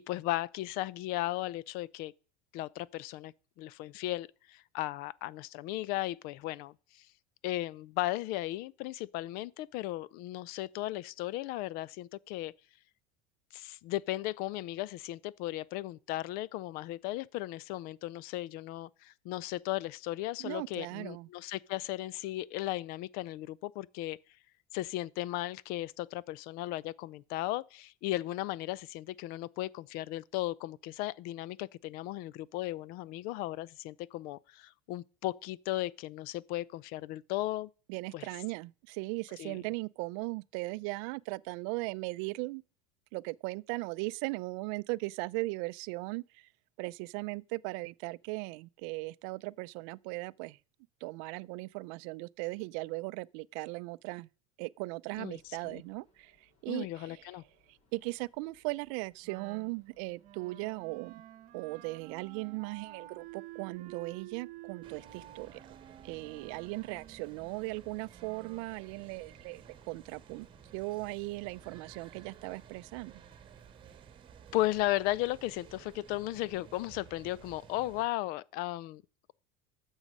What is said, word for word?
pues va quizás guiado al hecho de que la otra persona le fue infiel a, a nuestra amiga y pues bueno, eh, va desde ahí principalmente, pero no sé toda la historia y la verdad siento que s- depende de cómo mi amiga se siente, podría preguntarle como más detalles, pero en este momento no sé, yo no, no sé toda la historia, solo No, que n- claro. no sé qué hacer en sí en la dinámica en el grupo porque se siente mal que esta otra persona lo haya comentado y de alguna manera se siente que uno no puede confiar del todo, como que esa dinámica que teníamos en el grupo de buenos amigos ahora se siente como un poquito de que no se puede confiar del todo, Bien pues extraña, sí, se sienten sí, incómodos ustedes ya tratando de medir lo que cuentan o dicen en un momento quizás de diversión, precisamente para evitar que, que esta otra persona pueda pues tomar alguna información de ustedes y ya luego replicarla en otra, eh, con otras uy, amistades, sí, ¿no? Y, uy, ojalá que no. y quizás cómo fue la reacción eh, tuya o, o de alguien más en el grupo cuando ella contó esta historia. Eh, ¿alguien reaccionó de alguna forma? ¿Alguien le, le, le contrapuntió ahí la información que ella estaba expresando? Pues la verdad yo lo que siento fue que todo el mundo se quedó como sorprendido, como, oh, wow,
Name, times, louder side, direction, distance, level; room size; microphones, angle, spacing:
voice 1, 0.0-2.1 2.5-7.1 7.4-12.5 13.5-24.2 24.7-37.7 38.1-38.3 39.4-39.6 55.2-55.4 55.6-55.8 56.7-57.4 74.5-79.0, left 16 dB, 55° left, 0.5 m, -36 dB
voice 2, 20.4-21.3 37.9-42.6 43.1-46.5 46.8-50.6 51.0-54.3 54.6-57.3 57.7-61.1 61.5-65.8 66.0-70.5 70.7-73.2, right 24 dB, 70° right, 0.4 m, -38 dB
sound 1, 55.1-70.7, left 2 dB, 35° left, 3.7 m, -72 dB
Wind instrument woodwind instrument, 59.2-68.7, right 14 dB, 45° right, 1.0 m, -51 dB
Mall Next to a Store, 64.8-78.1, right 8 dB, 25° right, 1.5 m, -55 dB
12.5 x 7.2 x 5.3 m
cardioid pair, 145°, 18 cm